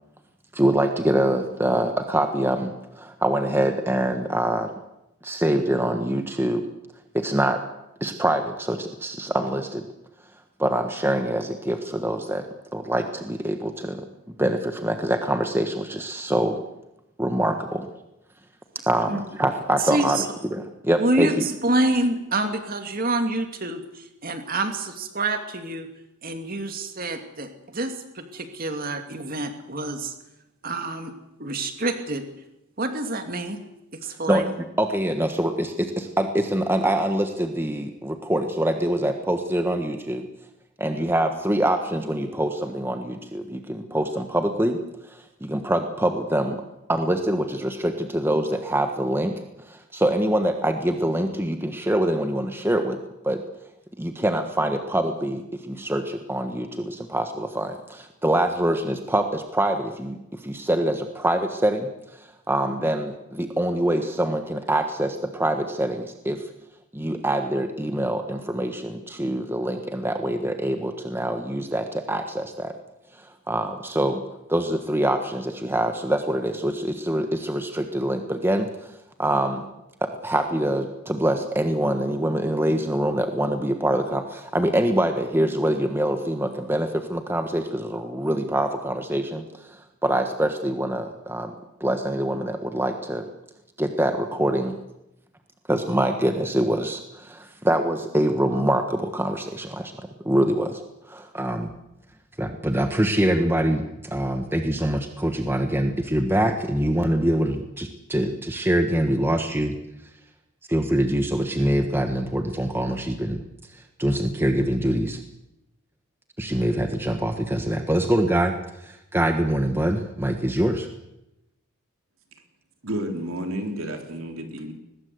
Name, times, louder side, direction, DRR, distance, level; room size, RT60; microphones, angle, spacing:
voice 1, 0.5-4.7 5.2-6.7 7.1-7.6 8.0-9.9 10.6-12.5 12.7-14.1 14.4-16.6 17.2-17.9 18.9-21.5 34.3-34.4 34.8-40.3 40.8-46.6 46.9-53.0 53.2-53.4 54.0-66.5 66.9-72.7 73.1-74.2 74.5-79.6 80.0-91.5 91.8-93.3 93.8-94.8 95.7-101.7 102.4-109.8 110.7-113.4 113.7-115.2 116.4-120.9, right 1 dB, 10° right, 6 dB, 1.4 m, -25 dB
voice 2, 19.9-20.2 21.0-25.9 26.2-30.1 30.6-31.1 31.4-32.2 32.8-33.6 34.0-34.4, right 2 dB, 40° right, 7 dB, 2.7 m, -27 dB
voice 3, 122.8-124.7, right 1 dB, 70° right, 5 dB, 3.6 m, -31 dB
22.5 x 20.5 x 8.1 m, 0.87 s
head